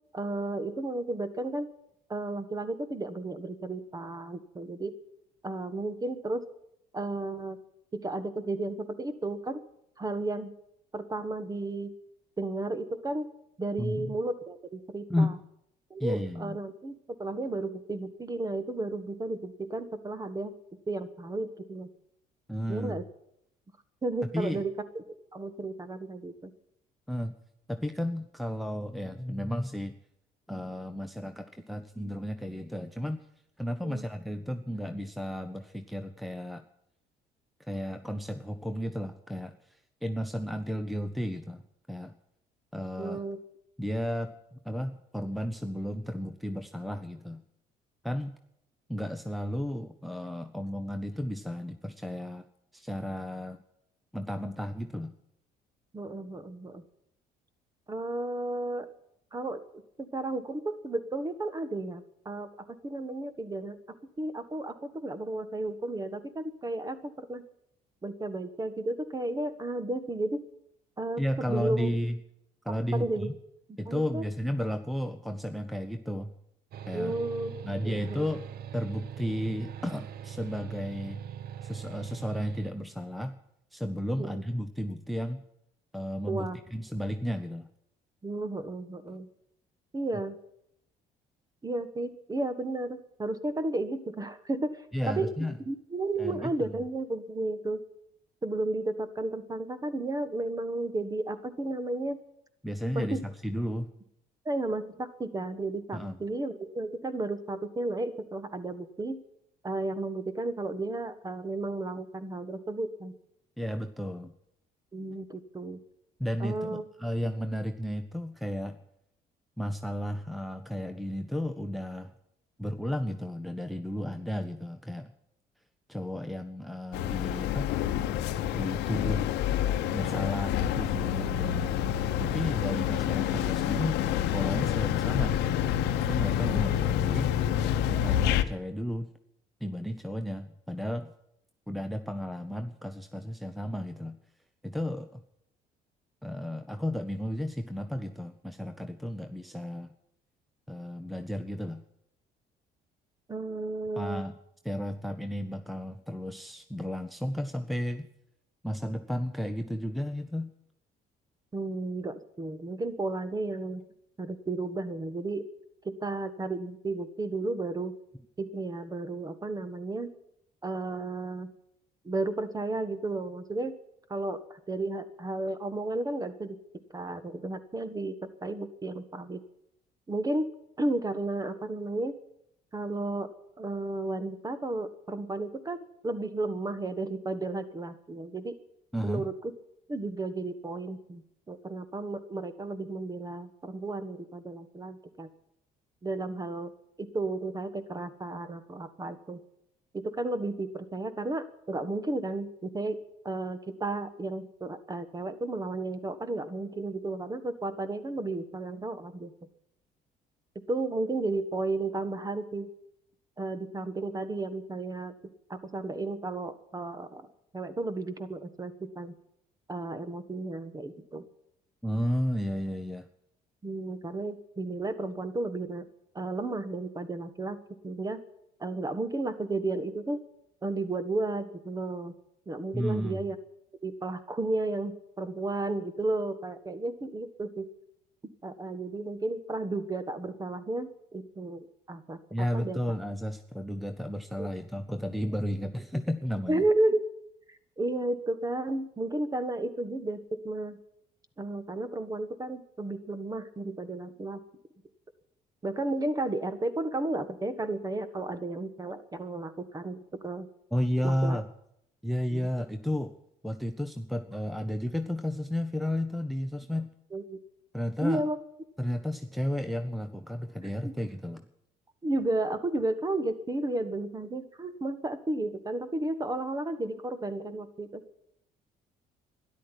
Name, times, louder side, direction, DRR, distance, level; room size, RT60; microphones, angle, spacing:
voice 1, 0.1-1.7 2.1-4.9 5.4-6.4 6.9-7.6 7.9-9.6 10.0-10.5 10.9-11.9 12.4-13.3 13.6-15.3 15.9-20.5 20.9-21.9 22.7-23.0 24.0-25.0 25.3-26.5 33.8-34.0 43.0-43.4 55.9-56.8 57.9-58.9 59.3-59.6 60.0-67.4 68.0-70.4 71.0-71.2 71.5-71.9 72.9-73.3 73.9-74.3 76.9-77.5 77.8-78.3 84.2-84.3 86.3-86.6 88.2-89.3 89.9-90.4 91.6-95.3 95.7-97.8 98.4-102.2 102.9-103.2 104.4-109.2 109.6-113.1 114.9-115.8 116.4-116.8 153.3-154.2 161.5-163.8 164.2-165.5 165.8-167.9 168.4-170.1 170.6-171.5 172.0-173.7 174.1-176.6 176.9-178.2 178.4-179.4 180.1-180.5 180.8-182.2 182.7-183.3 183.6-185.8 186.0-188.5 189.0-189.5 189.9-191.2 191.5-195.3 196.0-196.7 197.0-199.4 199.9-203.0 203.2-209.3 210.7-212.7 213.4-215.1 215.5-217.2 217.5-219.1 219.7-221.2 223.6-225.9 226.1-227.6 227.8-228.2 228.6-230.2 230.6-232.1 232.5-233.4 233.8-237.7 238.4-242.2 242.5-242.8 244.4-244.5 246.5-247.0 247.5-250.8 251.4-254.4 255.6-260.5 261.0-261.4 262.3-262.5 267.1-267.4 268.0-268.4 270.6-270.9 272.0-278.0, right 2 dB, 20° right, 12 dB, 1.5 m, -33 dB
voice 2, 13.8-14.2 15.1-15.4 16.0-16.6 22.5-23.0 24.3-24.6 27.1-27.3 27.7-30.0 30.5-33.3 33.6-36.6 37.7-41.6 41.9-42.1 42.7-43.2 43.8-47.4 48.0-48.4 48.9-52.5 52.7-53.6 54.1-55.1 71.2-72.2 72.6-73.3 73.8-76.3 76.9-77.2 77.6-78.5 78.7-81.2 81.6-83.4 83.7-85.4 85.9-87.7 90.1-90.2 94.9-95.6 96.2-96.8 102.6-103.9 105.9-106.1 113.6-114.3 116.2-118.8 119.6-122.1 122.6-125.1 125.9-127.7 128.5-129.3 129.9-131.8 132.2-134.0 134.3-135.6 135.9-137.3 137.9-139.1 139.6-141.1 141.7-144.2 144.6-145.2 146.2-149.9 150.7-151.8 154.0-154.4 154.6-158.1 158.6-160.5 188.9-189.3 221.8-223.1 232.7-233.2 242.3-246.6 260.7-261.5 262.0-263.1 263.4-266.9 267.7-268.2 268.8-271.4, equal, ahead, 9 dB, 0.8 m, -33 dB
sound 1, 76.7-82.7, right 9 dB, 65° right, 0.8 m, -41 dB
sound 2, 126.9-138.4, left 10 dB, 90° left, 0.9 m, -28 dB
13.0 x 11.0 x 10.0 m, 0.77 s
cardioid pair, 110°, 17 cm